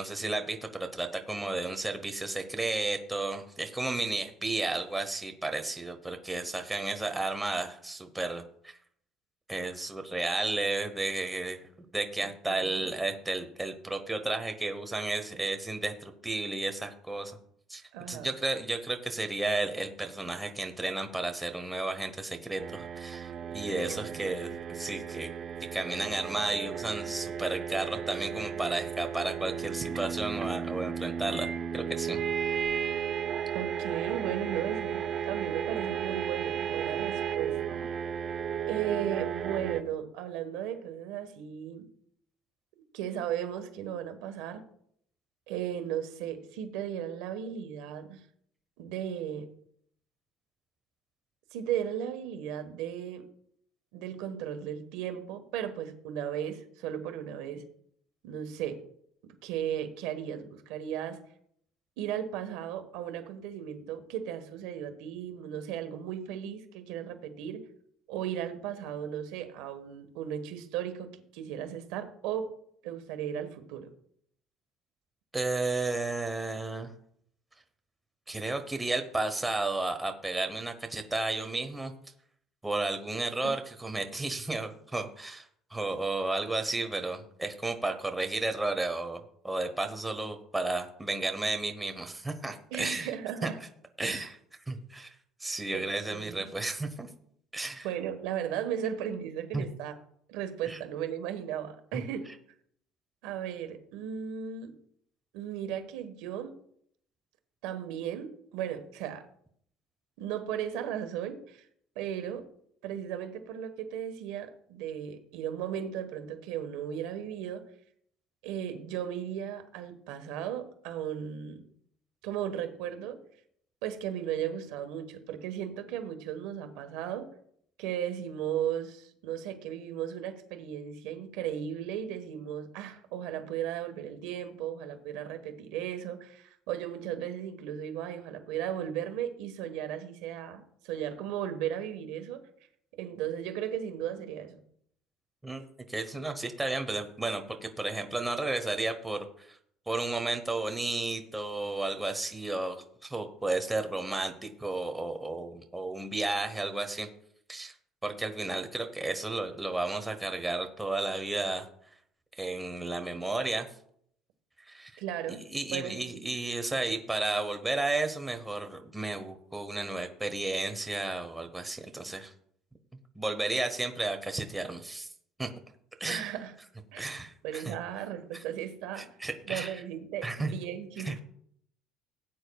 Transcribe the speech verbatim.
No sé si la has visto, pero trata como de un servicio secreto. Es como mini espía, algo así parecido, porque sacan esas armas súper eh, surreales, de, de que hasta el, este, el, el propio traje que usan es, es indestructible y esas cosas. Entonces yo Ajá. creo, yo creo que sería el, el personaje que entrenan para ser un nuevo agente secreto. Y de esos que sí, que, que caminan armados y usan supercarros también como para escapar a cualquier situación o, a- o enfrentarla. Creo que sí. Ok, bueno, no, sí, también me parece muy buena, buena respuesta. Eh, bueno, hablando de cosas así que sabemos que no van a pasar, eh, no sé, si te dieran la habilidad de, si te dieran la habilidad de, del control del tiempo, pero pues una vez, solo por una vez, no sé, ¿qué, qué harías? ¿Buscarías ir al pasado a un acontecimiento que te ha sucedido a ti, no sé, algo muy feliz que quieres repetir, o ir al pasado, no sé, a un, un hecho histórico que quisieras estar, o te gustaría ir al futuro? Eh, Creo que iría al pasado a, a pegarme una cachetada yo mismo por algún error que cometí o, o, o algo así, pero es como para corregir errores o, o de paso solo para vengarme de mí mismo. Sí, yo creo que esa es mi Ok. respuesta. Bueno, la verdad me sorprendiste con esta respuesta, no me la imaginaba. A ver, mm, mira que yo también, bueno, o sea, no por esa razón, pero precisamente por lo que te decía de ir a un momento de pronto que uno hubiera vivido, eh, yo me iría al pasado, a un, como un recuerdo, pues que a mí me haya gustado mucho, porque siento que a muchos nos ha pasado que decimos, no sé, que vivimos una experiencia increíble y decimos, ah, ojalá pudiera devolver el tiempo, ojalá pudiera repetir eso, o yo muchas veces incluso digo, ay, ojalá pudiera devolverme y soñar así sea, soñar como volver a vivir eso, entonces yo creo que sin duda sería eso. Mm, ok, eso no, sí está bien, pero bueno, porque por ejemplo no regresaría por, por un momento bonito o algo así, o, o puede ser romántico o, o, o un viaje, algo así, porque al final creo que eso lo, lo vamos a cargar toda la vida en la memoria. Y, Claro, y, bueno, sí. y, y, y, o sea, y para volver a eso mejor me busco una nueva experiencia o algo así, entonces volvería siempre a cachetearme. Bueno, esa respuesta sí está, déjame decirte, bien chis.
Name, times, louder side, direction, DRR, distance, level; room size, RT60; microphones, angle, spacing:
voice 1, 0.0-8.8 9.5-11.6 11.9-17.4 17.7-17.8 18.1-25.3 25.7-32.2 75.3-76.9 78.3-81.9 82.6-93.1 93.4-93.5 94.0-94.4 94.7-95.1 95.4-97.1 97.5-97.9 99.5-99.7 100.7-100.8 101.9-102.3 145.4-149.6 149.9-152.8 153.0-157.1 157.5-157.7 158.0-161.7 162.4-163.7 164.7-165.0 165.5-172.3 173.2-175.1 175.4-175.5 176.0-176.3 177.0-177.7 178.3-178.4 179.0-179.8 180.2-180.5 181.0-181.1, right 2 dB, 10° right, 6 dB, 1.0 m, -33 dB
voice 2, 12.5-12.8 17.9-18.3 23.8-24.2 33.5-37.8 38.7-41.9 42.9-44.6 45.5-48.2 48.8-49.5 51.5-53.2 53.9-57.6 58.2-58.8 59.4-61.2 62.0-67.6 68.1-72.5 72.8-73.9 92.7-93.6 94.0-94.3 95.7-96.4 97.8-99.9 100.3-102.3 103.2-104.7 105.3-106.5 107.6-109.2 110.2-111.6 111.9-112.4 112.8-117.6 118.4-121.6 122.2-123.2 123.8-127.3 127.8-142.4 142.9-144.6 165.0-165.4 165.7-166.3 176.1-176.5 176.9-177.2 177.4-179.1 179.5-181.2, right 10 dB, 90° right, 8 dB, 1.3 m, -36 dB
sound 1, 22.6-39.8, right 8 dB, 40° right, 0.7 m, -34 dB
17.5 x 8.7 x 2.3 m, 0.67 s
cardioid pair, 145°, 0 cm